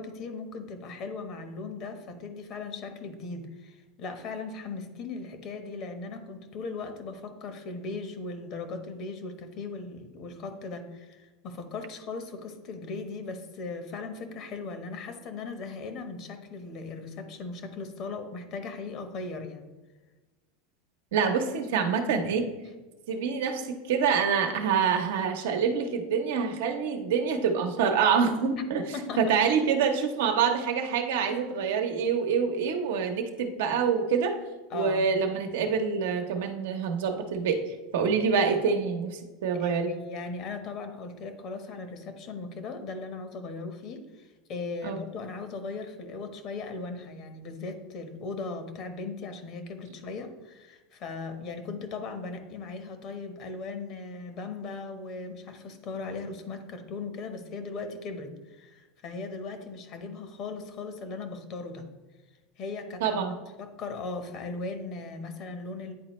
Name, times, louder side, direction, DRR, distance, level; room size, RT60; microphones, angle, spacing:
voice 1, 0.0-19.7 28.9-29.4 34.7-35.1 39.5-61.8 62.6-63.2 63.6-65.9, left 3 dB, 50° left, 7 dB, 1.0 m, -38 dB
voice 2, 21.1-22.4 23.1-28.8 29.2-34.4 34.7-37.6 37.9-39.9 44.8-45.0 63.0-63.3, right 6 dB, 80° right, 5 dB, 0.9 m, -26 dB
9.5 x 4.2 x 3.1 m, 1.2 s
supercardioid pair, 115°, 0 cm